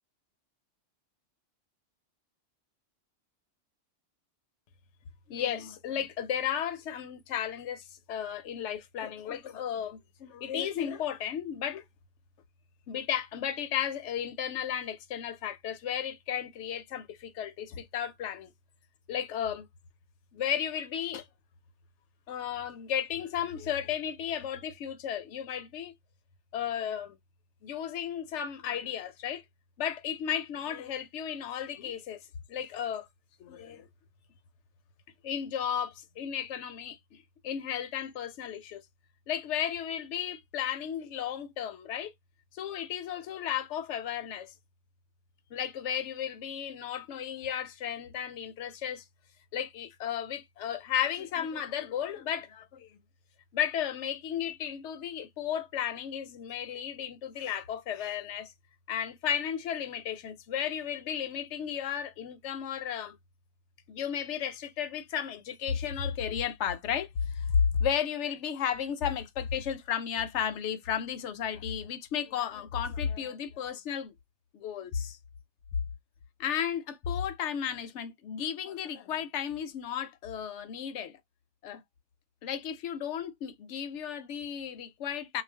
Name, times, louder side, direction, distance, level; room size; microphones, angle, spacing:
voice 1, 5.3-11.8 12.9-18.5 19.1-19.7 20.3-21.3 22.3-25.9 26.5-27.2 27.6-29.4 29.8-32.2 32.5-33.1 33.4-33.9 35.2-38.8 39.3-42.1 42.5-44.5 45.5-49.0 49.5-53.0 53.5-58.5 58.9-63.1 63.9-74.1 74.5-75.2 76.4-81.2 81.6-81.8 82.4-85.4, left 8 dB, 75° left, 0.9 m, -34 dB
2.4 x 2.0 x 3.2 m
omnidirectional pair, 1.2 m